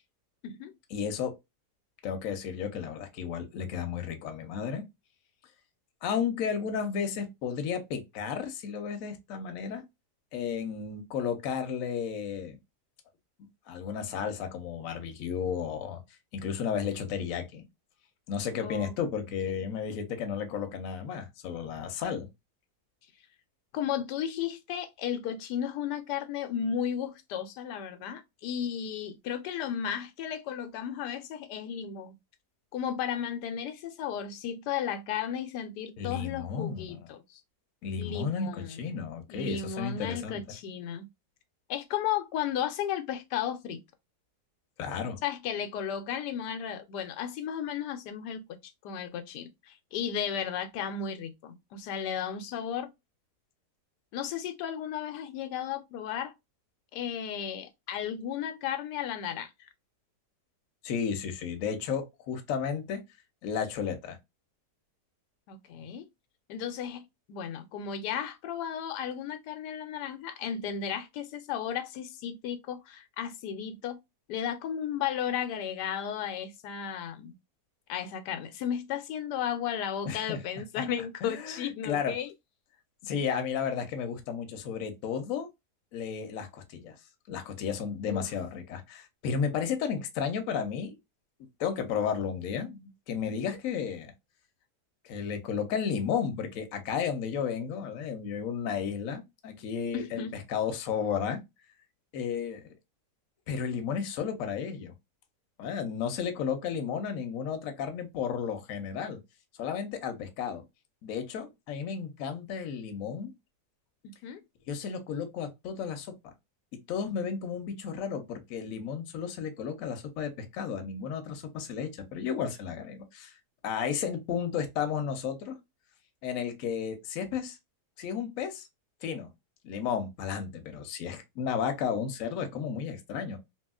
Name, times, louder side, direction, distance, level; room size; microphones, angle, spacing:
voice 1, 0.9-1.3 2.0-4.8 6.0-9.8 10.3-12.6 13.7-16.0 16.3-17.6 18.3-22.3 36.0-37.1 37.8-40.4 44.8-45.2 60.8-63.0 63.4-64.2 80.1-80.4 80.8-80.9 81.2-82.1 83.0-85.5 85.9-87.0 87.3-91.0 91.6-94.1 95.0-101.4 102.1-102.7 103.5-104.9 105.6-109.2 109.6-110.6 111.0-113.3 114.7-116.1 116.9-123.4 123.6-125.5 126.2-127.6 128.0-128.7 129.0-129.3 129.6-133.4, left 7 dB, 65° left, 0.9 m, -33 dB
voice 2, 18.6-18.9 23.7-32.2 32.7-37.4 38.0-38.8 39.3-41.1 41.7-43.8 45.2-52.9 54.1-56.3 56.9-59.5 65.5-66.0 66.5-74.0 74.3-77.3 77.9-82.3 88.1-88.3 93.3-93.5 99.9-100.4 114.2-114.4, left 8 dB, 90° left, 1.2 m, -34 dB
2.9 x 2.7 x 2.2 m
omnidirectional pair, 1.7 m